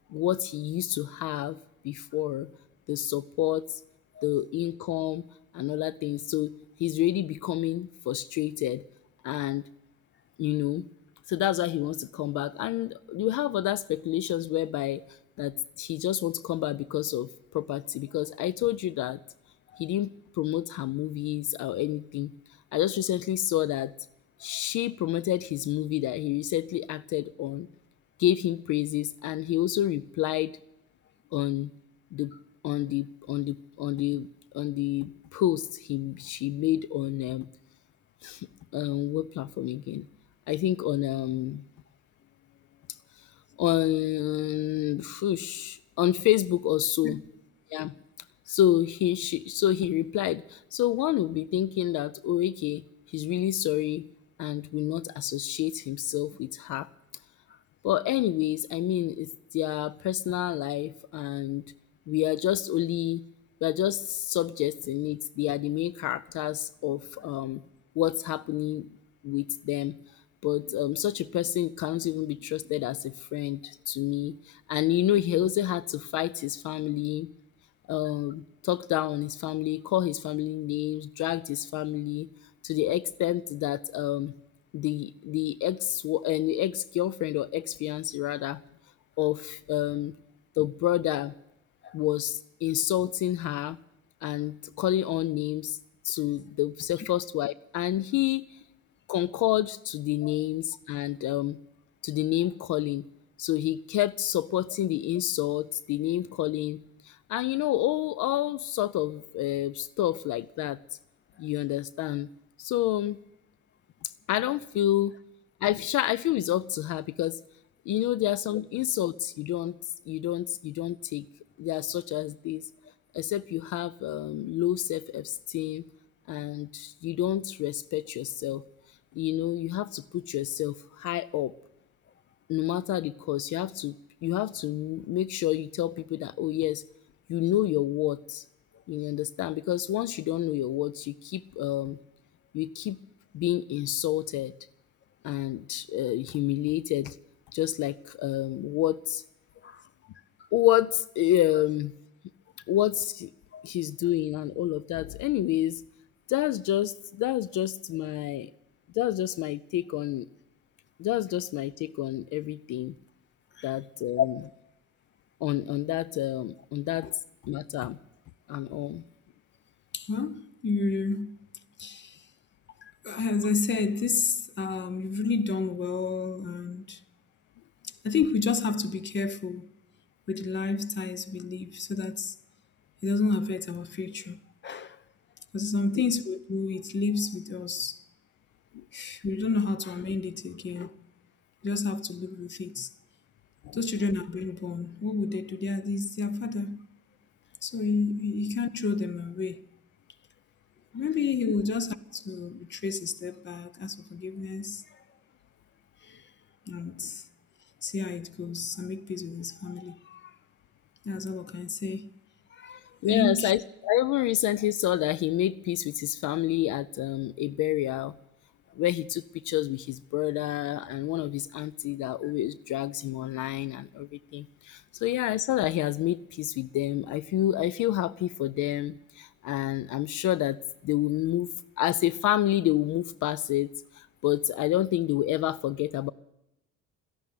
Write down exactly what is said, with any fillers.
what he used to have before, the support, the income and other things. So he's already becoming frustrated and you know, so that's why he wants to come back. And you have other speculations whereby that he just wants to come back because of property. Because I told you that he didn't promote her movies or anything. I just recently saw that she promoted his movie that he recently acted on, gave him praises, and he also replied on the on the on the on the on the post he she made on um, um what platform again? I think on um on whoosh, on Facebook or so. Yeah. So he she, so he replied. So one would be thinking that oh okay, he's really sorry and will not associate himself with her. But anyways, I mean it's their personal life and we are just only we are just subjects in it. They are the main characters of um what's happening with them. But um, such a person can't even be trusted as a friend to me. And you know, he also had to fight his family, um, talk down on his family, call his family names, dragged his family to the extent that um, the the ex and the ex girlfriend or ex fiance rather of um, the brother was insulting her and calling on names to the first wife, and he concurred to the names and um, to the name calling. So he kept supporting the insult, the name calling, and you know all all sort of uh, stuff like that. You understand? So I don't feel I feel I feel it's up to her because you know there are some insults you don't you don't you don't take. They are such as this, except you have um, low self esteem and you don't respect yourself. You know you have to put yourself high up no matter the cost. You have to you have to make sure you tell people that oh yes, you know your worth. You understand? Because once you don't know your worth, you keep um you keep being insulted and uh, humiliated, just like um what what um what he's doing and all of that. Anyways, that's just that's just my that's just my take on that's just my take on everything that um, on on that um, on that matter and all. Well, you, as I said, this um, you've really done well, and I think we just have to be careful with the lifestyles we live so that it doesn't affect our future. Because some things we do, it lives with us. We don't know how to amend it again. We just have to live with it. Those children are being born. What would they do? They are this their father. So you, you can't throw them away. Maybe he will just have to retrace a step back, ask for forgiveness, and see how it goes and make peace with his family. That's all I can say. Yes, I, Thank I even recently saw that he made peace with his family at um, a burial where he took pictures with his brother and one of his auntie that always drags him online and everything. So yeah, I saw that he has made peace with them. I feel I feel happy for them and I'm sure that they will move as a family they will move past it, but I don't think they will ever forget about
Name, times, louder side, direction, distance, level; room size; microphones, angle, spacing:
voice 1, 0.1-1.6 1.8-2.5 2.9-3.8 4.2-5.2 5.5-6.5 6.8-8.8 9.2-9.7 10.4-10.9 11.3-15.0 15.4-17.3 17.5-19.2 19.8-20.1 20.4-22.3 22.7-23.9 24.4-27.7 28.2-30.5 31.3-31.7 32.1-32.3 32.6-34.3 34.5-37.5 38.2-38.5 38.7-40.1 40.5-41.6 43.6-47.2 47.7-47.9 48.5-52.8 53.1-54.0 54.4-56.9 57.8-61.7 62.1-63.2 63.6-67.6 68.0-68.9 69.2-70.0 70.4-77.3 77.9-82.3 82.6-84.3 84.7-88.6 89.2-90.1 90.6-91.3 91.9-93.8 94.2-95.8 96.0-98.4 99.1-101.6 102.0-103.1 103.4-110.8 111.4-112.3 112.6-113.2 114.0-115.1 115.6-117.4 117.9-119.7 120.1-121.3 121.6-122.7 123.1-125.8 126.3-128.6 129.2-131.5 132.5-133.9 134.2-136.8 137.3-138.4 138.9-142.0 142.5-143.0 143.3-144.5 145.2-147.2 147.5-149.2 150.5-151.9 152.7-153.3 153.6-155.8 156.3-158.5 158.9-160.2 161.0-162.9 163.6-164.3 165.4-167.1 167.4-168.0 168.5-169.0 185.9-186.0 193.6-193.8 213.0-218.1 218.8-230.6 230.8-231.5 231.8-236.1, left 14 dB, 75° left, 0.5 m, -28 dB
voice 2, 169.9-171.3 171.8-172.3 172.8-177.0 177.8-179.7 180.3-182.3 183.0-185.0 185.5-188.0 188.9-191.1 191.6-192.9 193.7-196.8 197.6-199.7 200.9-205.0 206.0-206.3 206.7-207.3 207.8-210.4 211.0-212.1 212.5-213.5 223.4-223.5, left 4 dB, 35° left, 0.8 m, -31 dB
13.5 x 11.5 x 9.2 m
cardioid pair, 90°, 30 cm